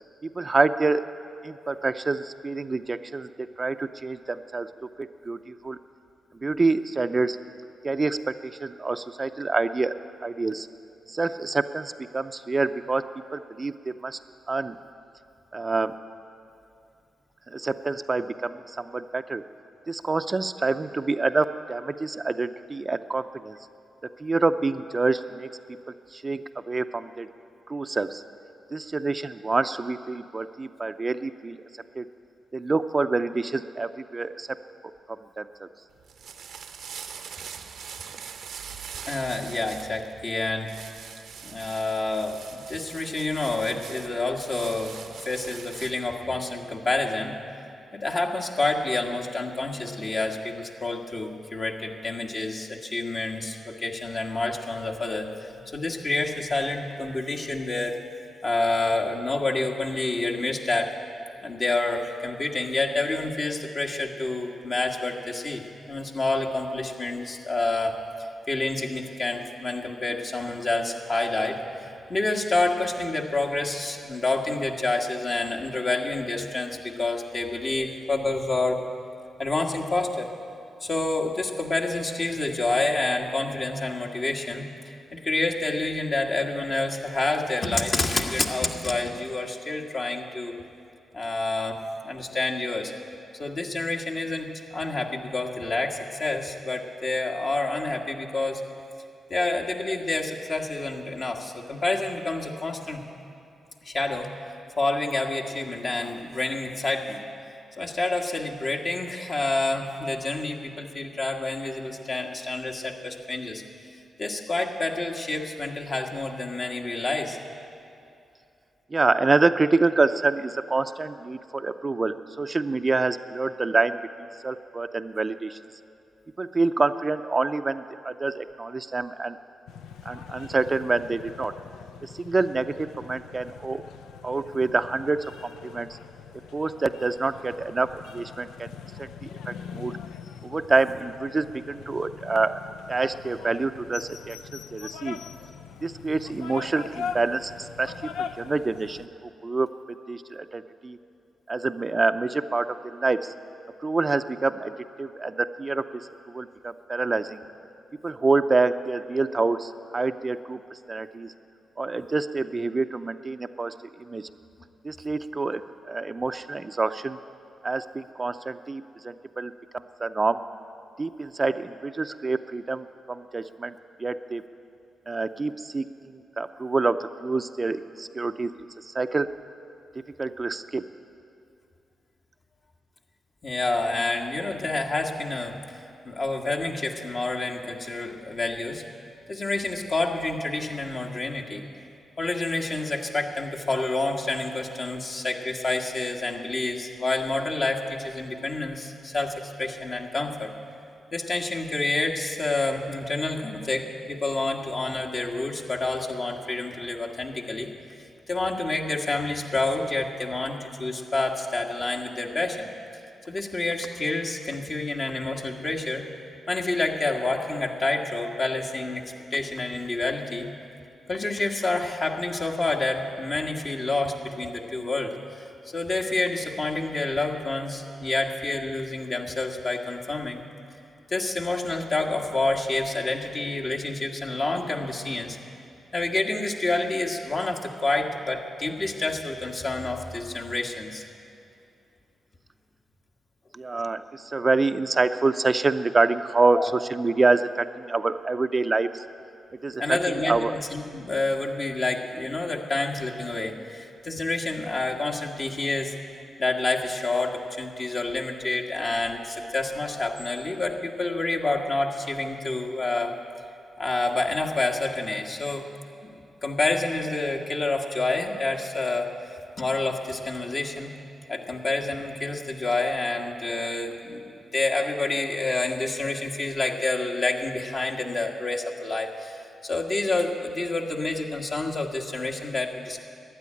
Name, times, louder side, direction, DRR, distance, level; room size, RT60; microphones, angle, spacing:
voice 1, 0.2-1.0 1.4-4.7 5.0-5.8 6.4-7.4 7.8-9.9 10.2-10.7 11.1-14.2 14.5-14.7 15.5-15.9 17.5-19.4 19.9-23.6 24.2-25.5 26.1-27.3 27.7-28.2 28.7-31.6 31.9-32.0 32.5-34.6 35.1-35.7 118.9-125.6 126.4-129.4 130.0-131.5 132.0-133.8 134.2-136.0 136.5-138.7 139.0-139.9 140.4-142.6 142.9-145.2 145.8-149.1 149.4-149.7 150.1-151.0 151.5-153.3 153.8-154.7 155.0-156.0 156.3-157.4 158.0-161.3 161.8-164.3 164.8-167.2 167.6-170.4 171.0-174.4 175.1-178.5 178.8-179.3 180.2-180.8 243.5-249.0 249.6-250.5, right 3 dB, 40° right, 10 dB, 0.5 m, -27 dB
sound 1, 35.9-46.1, right 7 dB, 80° right, 0.8 m, -42 dB
voice 2, 39.1-40.7 41.4-47.3 47.9-58.0 58.4-60.9 61.4-68.0 68.5-78.8 79.4-80.3 80.8-84.7 85.1-90.6 91.1-92.9 93.4-94.5 94.7-98.6 99.3-103.0 103.8-104.3 104.8-107.2 107.8-113.6 114.2-117.4 183.4-188.8 189.3-191.6 192.2-200.5 201.1-207.7 208.3-212.7 213.2-216.0 216.5-220.5 221.1-225.4 225.7-230.4 231.1-235.4 235.9-241.0 246.5-246.7 249.8-255.9 256.4-263.1 263.8-265.6 266.0-269.1 269.6-270.9 271.3-283.0, left 2 dB, 50° left, 1 dB, 1.6 m, -28 dB
sound 2, 129.7-149.1, left 7 dB, 85° left, 0.5 m, -41 dB
12.0 x 9.1 x 9.9 m, 2.6 s
supercardioid pair, 45°, 0 cm